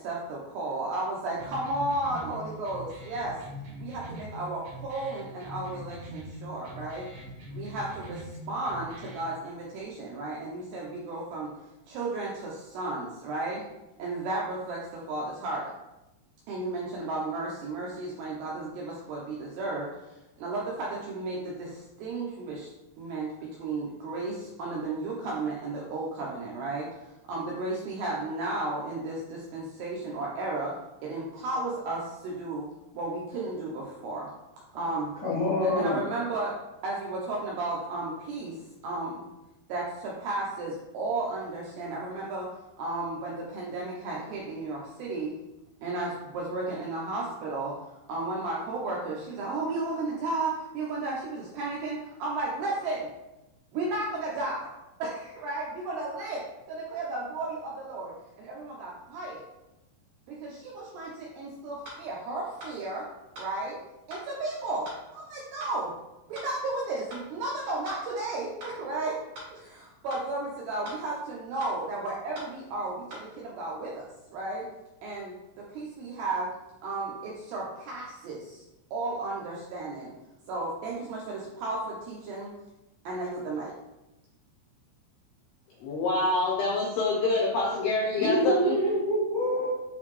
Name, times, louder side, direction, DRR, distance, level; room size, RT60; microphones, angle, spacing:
voice 1, 0.0-3.4 3.8-7.1 7.5-8.2 8.5-11.5 11.9-13.6 14.0-15.7 16.5-19.9 20.4-22.7 23.0-26.9 27.3-30.7 31.0-32.7 32.9-34.3 34.7-35.1 35.6-36.6 36.8-38.5 38.8-39.2 39.7-42.5 42.8-45.3 45.8-47.7 48.1-53.1 53.7-54.7 55.0-59.4 60.3-63.1 63.4-63.8 64.1-65.9 66.3-69.2 69.5-74.1 74.3-74.7 75.0-76.5 76.8-78.6 78.9-80.1 80.5-82.5 83.1-83.7, right 2 dB, 80° right, -3 dB, 2.4 m, -33 dB
sound 1, 1.4-9.4, equal, 65° right, 3.0 m, -43 dB
voice 2, 35.2-36.0 88.2-89.7, equal, 50° left, -10 dB, 1.0 m, -26 dB
sound 2, 61.8-62.0 62.6-62.8 63.3-63.5 64.1-64.3 64.8-65.0 65.6-65.8 66.3-66.5 67.1-67.3 67.8-68.0 68.6-68.8 69.3-69.5 70.1-70.3 70.8-71.0 71.6-71.8 72.3-72.5 73.1-73.2, equal, 40° right, 2.0 m, -42 dB
voice 3, 85.8-88.8, left 2 dB, 85° left, -2 dB, 2.3 m, -26 dB
8.2 x 3.9 x 3.1 m, 0.97 s
omnidirectional pair, 5.7 m